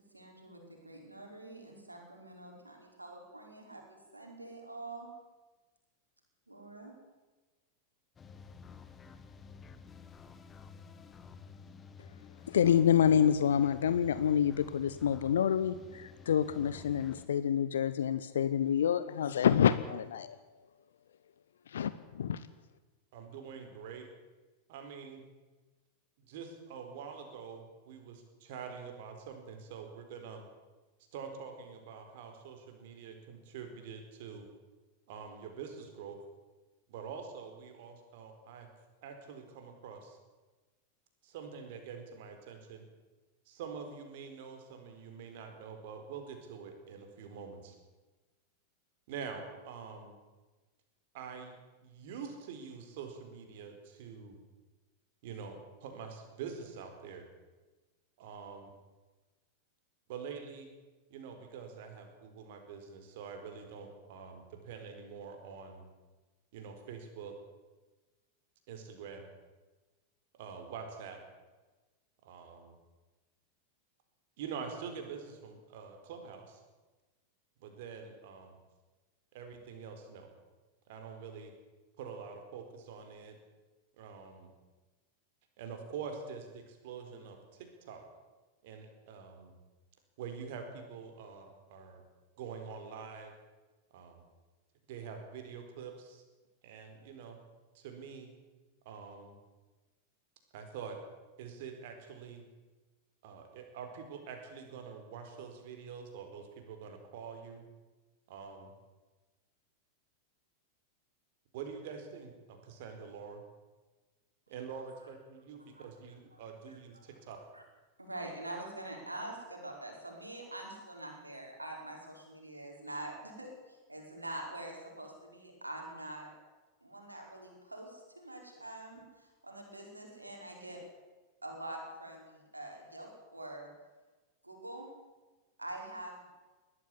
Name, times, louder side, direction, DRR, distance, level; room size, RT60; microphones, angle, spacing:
voice 1, 0.1-5.1 6.5-6.9 115.7-115.9 116.3-116.4 116.7-117.1 117.5-117.6 118.0-126.3 126.8-130.8 131.4-133.7 134.4-134.9 135.6-136.4, right 1 dB, 85° right, 1 dB, 5.1 m, -45 dB
Duck in a Whirlpool, 8.2-17.3, left 5 dB, 20° left, 1.6 m, -52 dB
voice 2, 12.5-20.4 21.7-22.4, left 9 dB, 65° left, 14 dB, 0.8 m, -27 dB
voice 3, 23.1-24.1 24.7-25.2 26.3-30.5 31.1-34.5 35.1-36.2 36.9-38.7 39.0-40.2 41.2-42.8 43.5-47.8 49.1-50.1 51.1-54.4 55.2-57.2 58.2-58.7 60.1-60.7 61.1-65.8 66.5-67.4 68.7-69.3 70.4-71.2 72.2-72.7 74.4-76.6 77.6-78.5 79.3-80.3 80.9-81.5 82.0-83.3 84.0-84.5 85.6-88.1 88.6-89.5 90.2-92.0 92.4-93.3 93.9-94.2 94.9-96.2 96.6-97.4 97.7-98.3 98.8-99.4 100.5-101.0 101.4-102.4 103.2-107.6 108.3-108.7 111.5-113.4 114.5-117.4, right 6 dB, 50° right, 5 dB, 4.5 m, -45 dB
20.0 x 13.5 x 10.0 m, 1.2 s
figure-of-eight pair, 90°, 0 cm